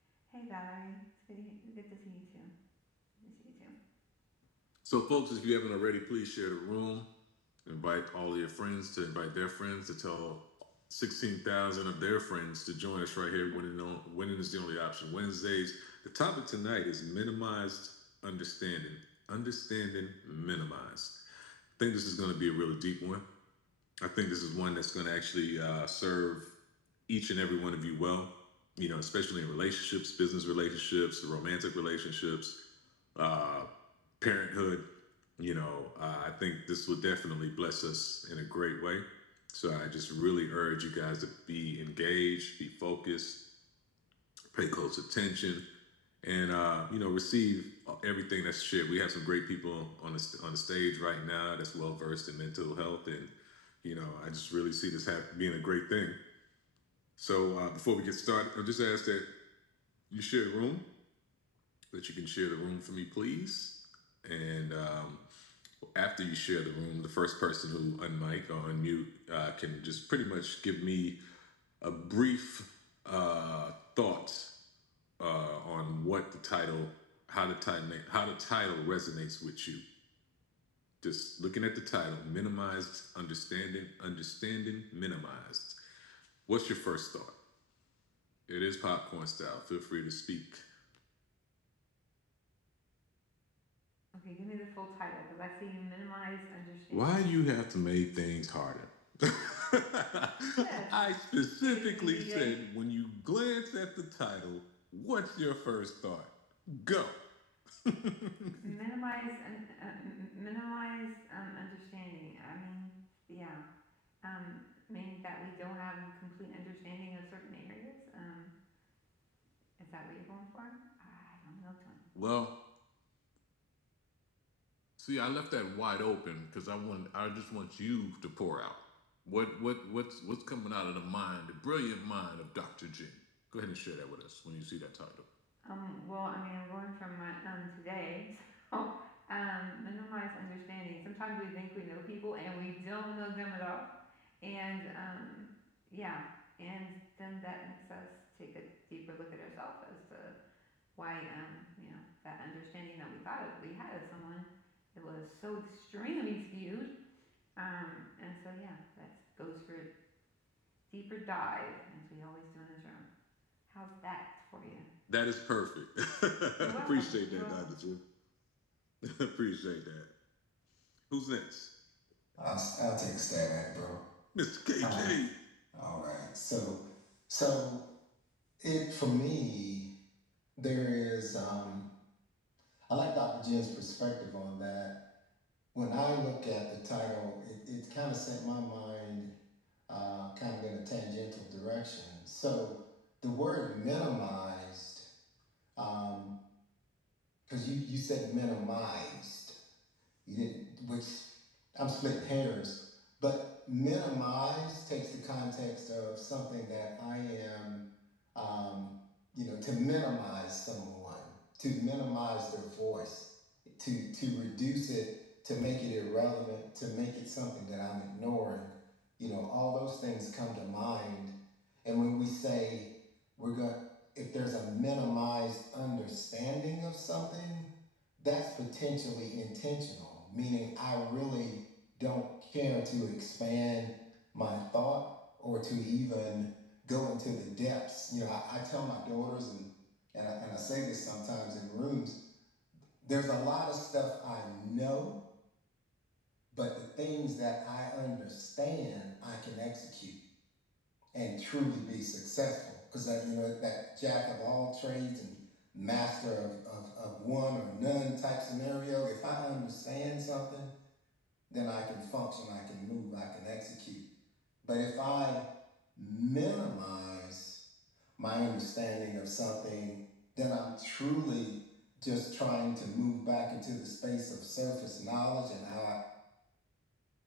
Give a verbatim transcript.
Hey Valerie, it's good, good to see you too. Good to see you too. So folks, if you haven't already, please share the room. Invite all of your friends to invite their friends to tell sixteen thousand of their friends to join us right here. Winning, on, winning is the only option. Wednesdays. The topic tonight is minimized understanding. Understanding minimized. I think this is going to be a really deep one. I think this is one that's going to actually uh, serve each and every one of you well, you know, especially in relationships, business relationships, romantic relationships, uh, parenthood. You know, uh, I think this will definitely bless us in a great way. So I just really urge you guys to be engaged, be focused, pay close attention, and, uh, you know, receive everything that's shared. We have some great people on the, on the stage right now that's well-versed in mental health. And, you know, I just really see this have, being a great thing. So uh, before we get started, I'll just ask that you share the room, that you can share the room for me, please. And um, after you share the room, the first person who unmic or unmute uh, can just pretty much give me a brief uh, thought uh, on what the title, how the title, how the title resonates with you. Just looking at the title, minimized understanding, understanding minimized. What's your first thought? It is popcorn style. Feel free to speak. Okay, give me the full title because I see minimized understanding. Why you have to make things harder? Yes. I specifically said when you glance at the title, what's your first thought? Go. Minimize, uh, minimize um, understanding. I mean, yeah, um, meaning that we don't have a complete understanding of certain areas. Um, is that what you're going for? I don't know, Tony. Well. See, I left that wide open because I want, I just want you to pour out. What, what, what's, what's coming out of the mind, the brilliant mind of Doctor J? Go ahead and share that with us when you see that title. Um, well, I mean, I'm going from my, um, today. So, um, minimize understanding. Sometimes we think we know people and we don't know them at all. And um, yeah, and then that makes us take a deeper look at ourselves as to why, um, you know, that understanding that we thought of, we had of someone. It was so extremely skewed, um, and so yeah, that goes for a deeper dive, as we always do in this room. How's that for you? That is perfect. I appreciate that, Doctor Jim. Appreciate that. Who's next? I'll, I'll take a stab at it, bro. Mister K J. All right. All right. So, so it for me, there is. Um, I like Doctor Jim's perspective on that. When I look at the title, it, it kind of sent my mind uh, kind of in a tangential direction. So the word minimized, um, because you, you said minimized, you didn't, which I'm splitting hairs, but minimized takes the context of something that I am, um, you know, to minimize someone. To minimize their voice, to, to reduce it, to make it irrelevant, to make it something that I'm ignoring. You know, all those things come to mind. And when we say we're going, if there's a minimized understanding of something, that's potentially intentional, meaning I really don't care to expand my thought or to even go into the depths. You know, I, I tell my daughters and And I, and I say this sometimes in rooms, there's a lot of stuff I know, but the things that I understand, I can execute and truly be successful. Because that, you know, that jack of all trades and master of, of, of one or none type scenario, if I understand something, then I can function, I can move, I can execute. But if I minimize my understanding of something, then I'm truly just trying to move back into the space of surface knowledge and how I,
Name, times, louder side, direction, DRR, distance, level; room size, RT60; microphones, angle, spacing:
voice 1, 0.3-2.5 3.2-3.7 94.1-97.1 100.6-100.9 101.6-102.5 108.5-112.9 113.3-113.7 114.2-114.6 114.9-118.5 119.8-122.1 135.6-145.5 145.9-146.3 146.6-148.6 148.9-150.7 151.0-154.5 154.9-157.3 157.6-159.1 159.4-159.9 160.9-163.1 163.7-164.2 164.5-164.9 166.6-167.8, equal, 10° left, -3 dB, 1.4 m, -46 dB
voice 2, 4.8-7.1 7.7-10.4 10.9-17.9 18.2-19.0 19.3-23.2 24.0-26.5 27.1-28.3 28.8-32.6 33.2-33.7 34.2-34.8 35.4-39.1 39.5-43.4 44.5-45.6 46.2-56.2 57.2-59.3 60.1-60.8 61.9-63.7 64.2-65.5 65.8-71.5 71.8-72.7 73.0-74.5 75.2-76.9 77.3-79.8 81.0-86.2 86.5-87.3 88.5-90.7 96.9-98.9 99.2-104.6 104.9-106.3 106.7-107.2 107.7-108.7 122.2-122.5 125.0-128.8 129.3-133.2 133.5-135.1 165.1-168.0 169.0-170.1 171.1-171.7 174.3-175.3, left 6 dB, 80° left, 9 dB, 0.4 m, -36 dB
voice 3, 172.4-174.0 174.8-175.1 175.7-176.8 177.3-177.8 178.6-179.9 180.6-181.9 182.9-184.9 185.7-189.3 189.9-192.8 193.2-195.1 195.8-196.3 197.5-199.4 200.3-201.2 201.7-202.8 203.2-203.4 203.7-207.8 208.3-208.9 209.3-211.3 211.6-213.2 213.8-215.1 215.4-218.7 219.2-221.3 221.8-222.9 223.4-223.7 224.2-227.7 228.2-231.6 232.0-233.9 234.3-235.0 235.4-236.5 236.8-239.7 240.1-242.1 243.0-245.1 246.5-250.1 251.1-255.4 255.7-260.7 261.5-264.0 264.6-265.4 266.0-267.6 268.2-270.0 270.4-271.6 272.0-275.9, left 1 dB, 40° left, -5 dB, 2.3 m, -37 dB
12.0 x 4.0 x 3.7 m, 0.83 s
head